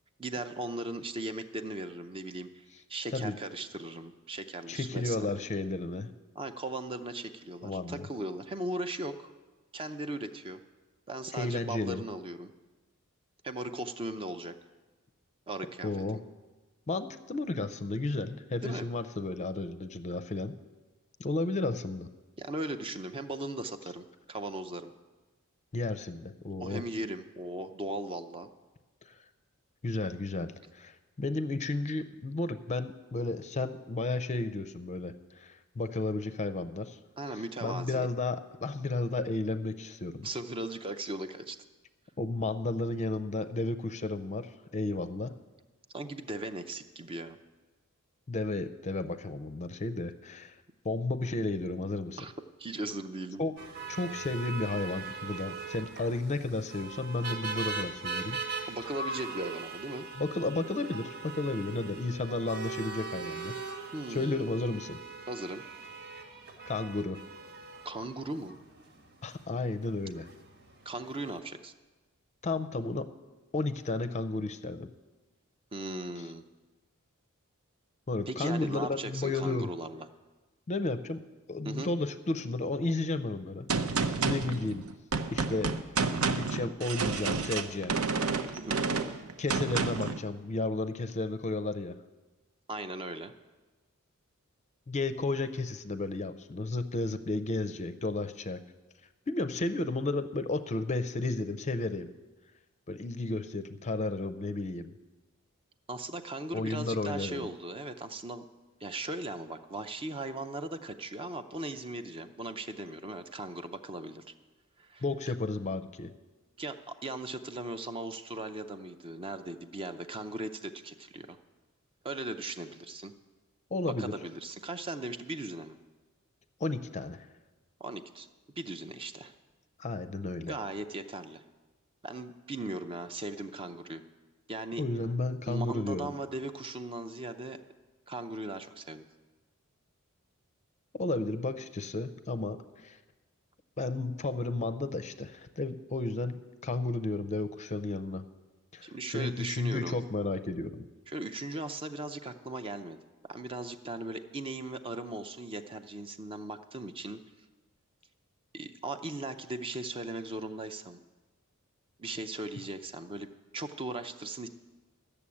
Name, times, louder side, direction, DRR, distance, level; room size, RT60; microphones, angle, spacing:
voice 1, 0.2-5.3 6.4-9.3 9.7-10.6 11.1-12.5 13.4-14.5 15.5-15.9 18.6-18.8 22.4-24.9 26.6-28.5 37.2-38.1 40.2-41.6 45.9-47.4 52.2-52.3 52.6-53.4 58.7-60.1 63.9-64.4 65.3-65.6 67.8-68.6 70.9-71.7 75.7-76.4 78.3-80.1 81.6-81.9 88.5-88.8 92.7-93.3 105.9-108.4 108.8-114.2 114.8-115.0 116.6-121.4 122.0-123.1 123.8-125.8 127.8-128.3 128.6-129.3 130.5-131.4 132.0-134.0 134.5-134.8 135.5-137.6 138.1-139.1 148.8-150.0 151.1-153.0 153.3-157.2 158.5-161.0 162.0-164.5, right 2 dB, 25° right, 9 dB, 0.5 m, -38 dB
voice 2, 4.7-6.1 7.6-8.1 11.3-12.0 15.8-16.2 16.9-20.5 21.2-22.1 25.7-26.8 29.0-29.2 29.8-37.0 37.3-40.3 42.2-45.3 48.3-50.6 50.8-52.2 53.4-53.5 53.9-58.4 60.2-63.6 64.1-65.0 66.7-67.2 69.2-70.3 72.4-73.1 73.5-74.9 78.1-79.7 80.7-81.2 81.5-83.7 84.0-84.8 85.3-85.7 86.3-88.0 89.4-92.0 94.9-98.6 99.3-102.1 102.9-104.9 106.5-107.5 115.0-116.1 123.7-124.1 126.6-127.3 129.8-130.6 134.8-136.1 140.9-143.0 143.8-148.2 148.7-150.9, left 2 dB, 35° left, 11 dB, 0.5 m, -33 dB
sound 1, 53.6-71.4, right 4 dB, 55° right, 1.4 m, -40 dB
Gunshot gunfire, 83.7-90.2, right 4 dB, 80° right, 0.7 m, -30 dB
12.5 x 6.9 x 8.5 m, 1.2 s
head